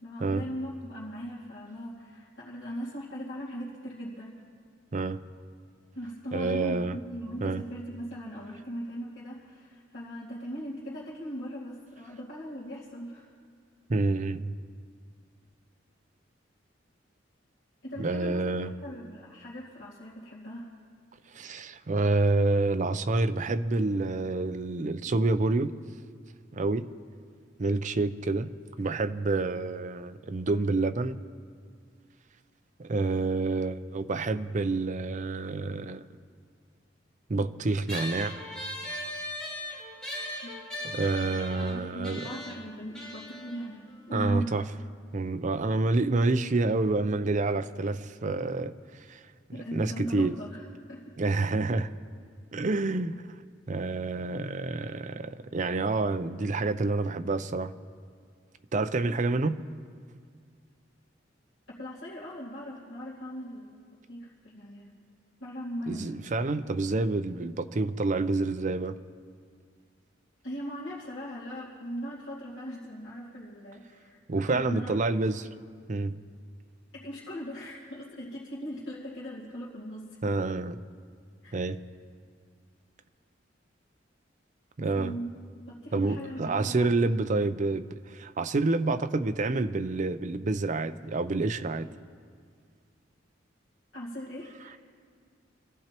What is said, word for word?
ما هو ده مم. الموضوع بقى معايا، فاللي هو لا بجد انا لسه محتاجه اتعلم حاجات كتير جدا. مم. بس طبعا آه. لو انت مم. سافرت مثلا او رحت مكان وكده، فانت تمام انت كده هتاكل من بره، بس هو ده فعلا اللي بيحصل. مم. انت بتحب مثلا آه. اكتر حاجه في العصاير بتحبها؟ آه. العصاير بحب ال- ال- الصوبيا بوريو قوي، ميلك شيك كده. بحب آه، الدوم باللبن. أه وبحب ال- آه، البطيخ نعناع. انا اه. بعشق البطيخ بالنعناع. آه، تحفة. انا مالي- ماليش فيها قوي بقى المانجا دي، على اختلاف آه، انت ناس فاهمها كتير. غلطه. آه، يعني اه دي الحاجات اللي انا بحبها الصراحة. تعرف تعمل حاجة منهم؟ في العصاير اه بعرف بعرف اعمل بطيخ بالنعناع، بعرف اعمل إز- مانجا. فعلا؟ طب ازاي بال- بالبطيخ بتطلع البذر ازاي بقى؟ هي معاناة بصراحة، اللي هو بنقعد فترة فعلا عشان نعرف ال- وفعلا بتطلع نعرف. البذر. مم. أكيد مش كله. بص أكيد في اتنين تلاتة كده بيدخلوا في النص. اه. اي. اه. فالبطيخ طب ده و- حاجة بصراحة عصير تحفة. اللب طيب، ب- ب- عصير اللب اعتقد بيتعمل بال... بالبذر عادي او بالقشر عادي. عصير ايه؟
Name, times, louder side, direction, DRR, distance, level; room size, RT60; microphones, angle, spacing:
voice 1, 0.0-4.5 5.9-13.3 17.8-20.7 40.4-40.5 41.7-44.6 49.5-50.6 50.9-51.3 61.7-65.0 65.4-66.1 70.4-74.2 74.5-75.0 76.9-80.2 81.4-81.6 84.8-87.4 93.9-94.8, equal, 80° left, -8 dB, 2.3 m, -39 dB
voice 2, 6.3-7.0 7.4-7.6 13.9-14.5 18.0-18.7 21.3-25.7 26.5-26.9 27.6-28.5 28.8-31.2 32.8-36.1 37.3-38.4 40.8-42.2 44.1-44.6 45.1-49.2 49.7-50.4 51.2-51.9 52.5-53.3 53.7-57.7 58.7-59.6 65.9-69.0 74.3-75.5 75.9-76.2 80.2-80.8 81.5-81.8 84.8-85.2 85.9-91.9, right 3 dB, 40° right, 10 dB, 0.5 m, -28 dB
sound 1, 37.9-44.7, left 1 dB, 5° left, 4.0 m, -39 dB
26.5 x 15.5 x 3.0 m, 2.1 s
head